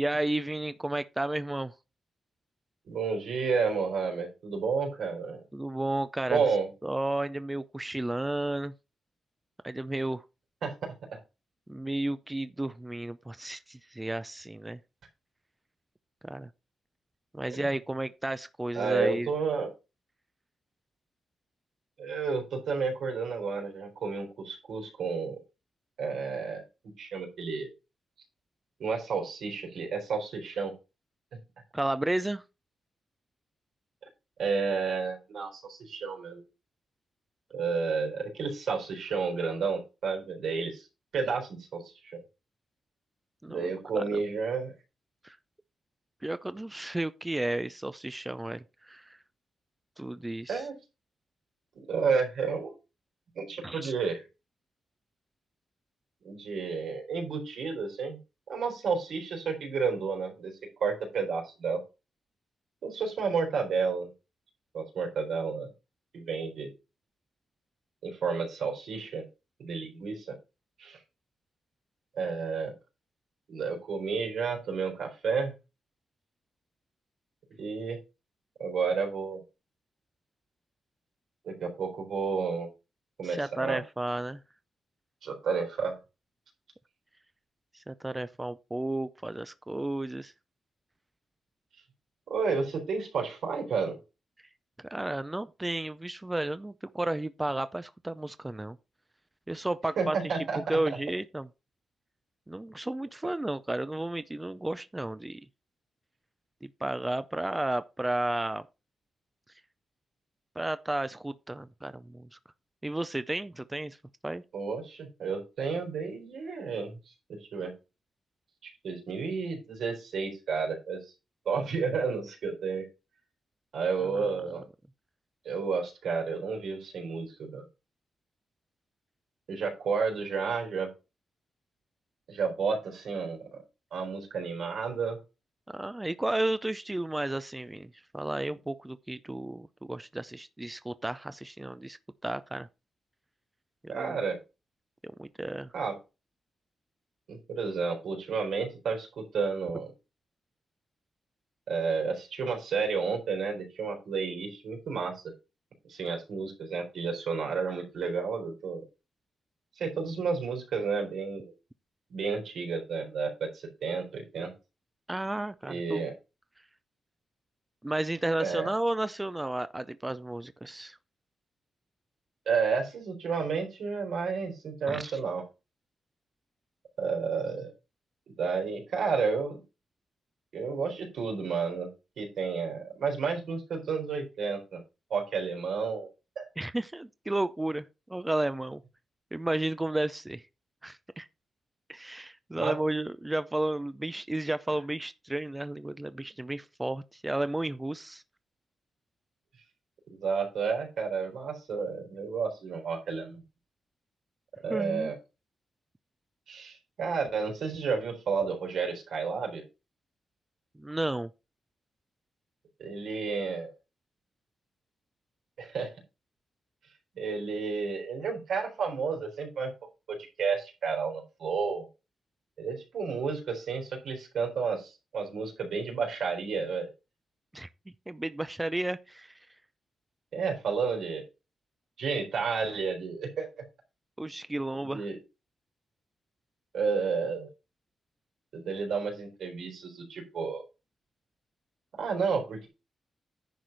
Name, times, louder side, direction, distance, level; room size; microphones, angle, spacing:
voice 1, 0.0-1.7 5.5-6.4 6.8-8.7 9.6-10.2 11.7-14.8 16.2-16.5 17.3-19.3 31.7-32.4 43.4-44.2 45.2-45.4 46.2-49.2 50.0-50.7 53.6-53.9 83.2-84.4 87.7-90.3 94.8-98.8 99.5-101.5 102.5-105.5 106.6-108.7 110.6-112.4 112.8-114.0 114.2-114.4 124.0-124.4 135.7-142.7 143.8-144.2 145.0-145.7 165.1-166.0 167.8-171.0 174.9-175.2 186.6-188.8 189.3-190.4 190.8-191.3 191.9-198.2 204.7-205.1 210.7-211.3 227.5-227.7 228.1-229.5 234.2-235.1, right 1 dB, 10° right, 0.5 m, -33 dB
voice 2, 2.9-5.4 6.3-6.7 10.6-10.9 17.5-17.6 18.7-19.7 22.0-25.4 26.0-26.6 27.0-27.7 28.8-30.7 34.4-36.4 37.5-40.9 41.1-42.2 43.5-44.7 50.5-50.7 51.7-52.7 53.4-54.2 56.2-58.2 58.5-60.5 60.8-61.8 62.8-64.1 64.7-65.7 66.1-66.7 68.0-69.2 69.6-70.3 70.8-71.0 72.2-72.7 73.5-75.5 77.6-78.0 78.6-79.4 81.4-82.7 83.2-83.8 85.2-86.0 92.3-94.0 100.0-100.8 114.5-117.7 118.6-121.1 121.5-122.8 123.7-124.6 125.4-127.7 129.5-130.9 132.3-133.6 133.9-135.2 143.9-144.4 145.7-145.9 147.3-149.9 151.7-155.3 155.8-158.8 159.8-161.5 162.1-164.5 165.7-166.1 168.4-168.7 172.5-175.4 177.0-177.7 178.4-179.6 180.5-181.9 182.2-184.8 185.1-186.1 186.4-186.5 192.5-192.7 200.1-203.4 204.6-205.1 206.5-209.6 212.8-213.7 215.6-215.9 217.1-219.7 220.1-221.9 222.6-226.9 230.3-231.2 232.0-233.5 234.8-235.2 236.7-237.5 238.5-240.6 241.9-242.7, right 5 dB, 80° right, 4.1 m, -31 dB
10.0 x 4.8 x 5.4 m
wide cardioid pair, 130°, 0 cm